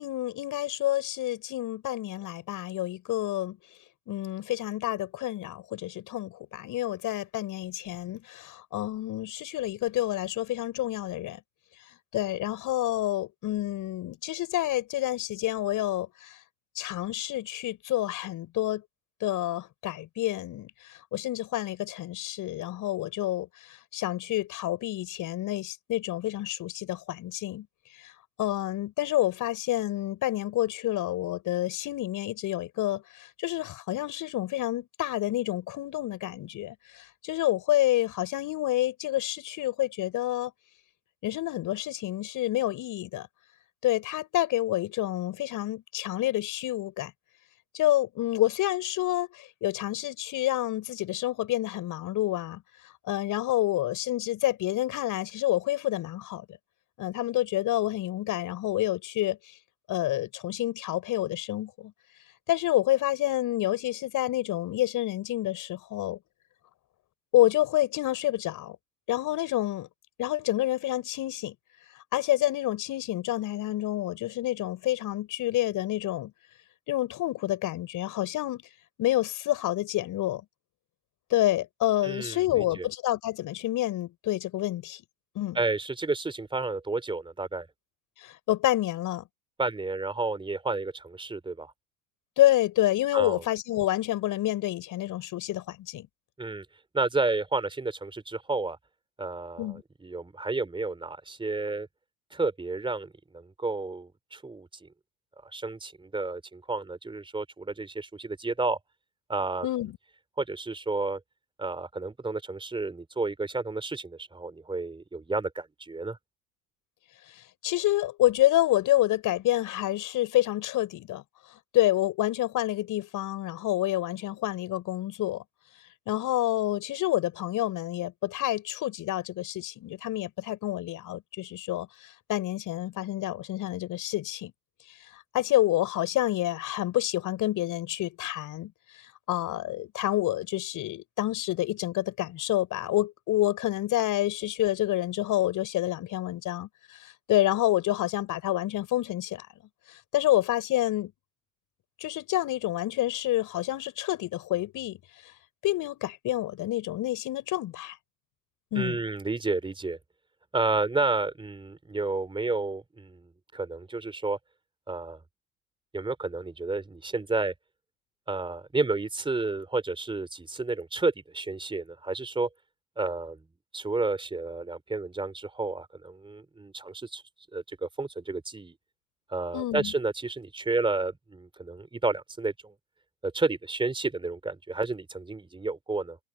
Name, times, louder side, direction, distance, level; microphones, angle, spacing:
voice 1, 0.0-3.6 4.1-11.4 12.1-16.4 16.8-18.8 19.2-27.7 28.0-28.1 28.4-40.5 41.2-43.3 43.8-47.1 47.7-52.6 53.1-56.5 57.0-59.4 59.9-61.9 62.5-66.2 67.3-68.8 69.1-69.9 70.2-71.5 72.1-76.3 76.9-78.6 79.0-80.4 81.3-85.0 85.4-85.6 88.2-89.3 92.4-96.1 99.6-99.8 109.6-109.9 117.6-121.2 121.7-125.4 126.1-134.5 135.3-138.7 139.0-149.5 149.9-151.1 152.0-155.0 155.6-158.0 158.7-159.0 179.5-179.9, left 14 dB, 45° left, 5.4 m, -28 dB
voice 2, 82.0-82.9 85.5-87.7 89.6-91.7 93.1-93.4 96.4-96.7 96.9-98.8 99.2-101.9 102.3-104.9 105.4-108.8 109.3-109.7 110.4-111.2 111.6-116.2 158.8-160.0 160.5-164.4 164.9-165.2 165.9-167.5 168.3-172.5 173.0-173.4 173.7-177.2 177.5-178.8 179.3-182.7 183.2-186.2, right 3 dB, 10° right, 3.5 m, -31 dB
hypercardioid pair, 75°, 42 cm